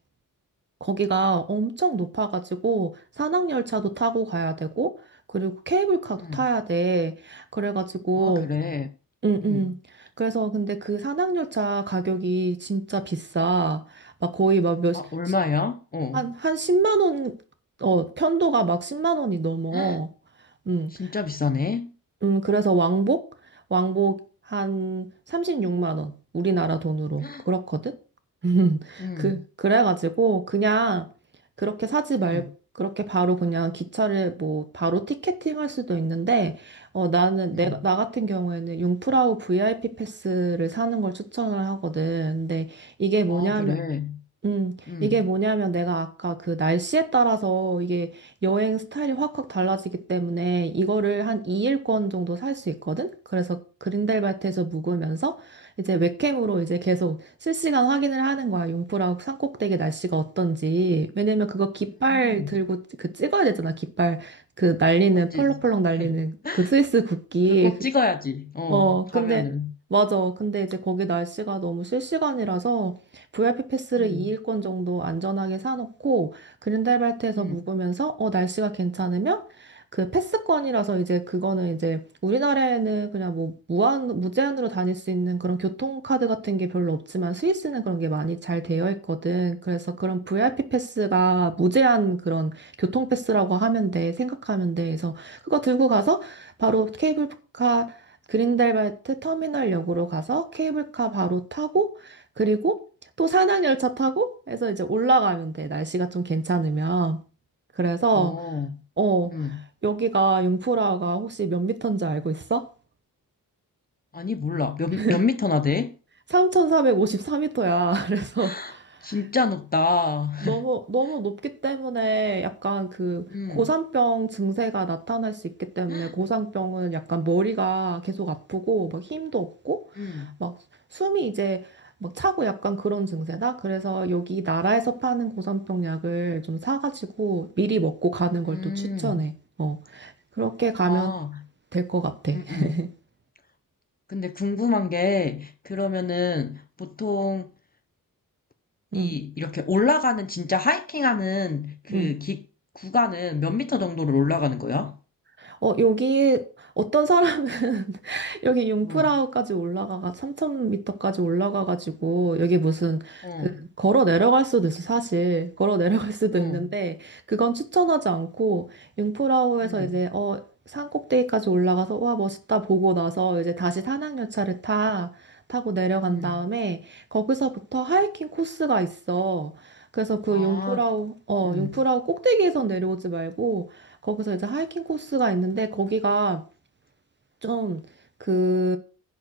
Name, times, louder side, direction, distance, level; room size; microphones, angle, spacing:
voice 1, 0.8-2.9 3.2-4.9 5.3-8.5 9.2-9.8 10.2-15.0 15.3-15.4 16.1-17.3 17.8-20.1 20.7-20.9 22.2-23.2 23.7-24.2 24.5-27.9 28.4-31.1 31.6-32.4 32.8-43.8 44.4-44.7 45.0-57.2 57.4-67.7 68.7-69.5 69.9-97.9 98.3-102.8 103.2-107.2 107.8-108.3 109.0-109.6 109.8-112.6 114.9-115.2 116.3-118.8 119.1-119.2 120.4-130.5 130.9-131.6 132.0-139.3 139.6-140.1 140.4-141.1 141.7-142.9 148.9-149.2 151.9-152.1 155.4-175.1 175.5-183.6 184.0-186.4 187.4-187.8 188.2-188.8, right 3 dB, 30° right, 0.9 m, -24 dB
voice 2, 8.2-8.9 9.5-9.7 14.9-16.3 19.7-20.0 21.0-21.9 27.2-27.4 29.0-29.4 32.2-32.5 37.6-37.8 43.3-44.2 44.9-45.2 62.1-62.6 65.3-65.6 66.0-66.2 66.4-66.7 67.5-69.7 74.0-74.3 77.4-77.6 108.2-108.8 109.3-109.6 114.1-115.9 118.4-118.7 119.0-120.6 123.3-123.7 125.9-126.1 130.0-130.3 138.5-139.2 140.8-141.4 142.3-142.8 144.1-147.5 148.9-152.4 152.8-154.9 158.9-159.1 163.2-163.6 166.4-166.7 169.6-170.0 176.1-176.4 180.3-180.8 181.4-181.8, left 4 dB, 25° left, 0.5 m, -27 dB
11.0 x 4.2 x 6.6 m
wide cardioid pair, 175°, 35 cm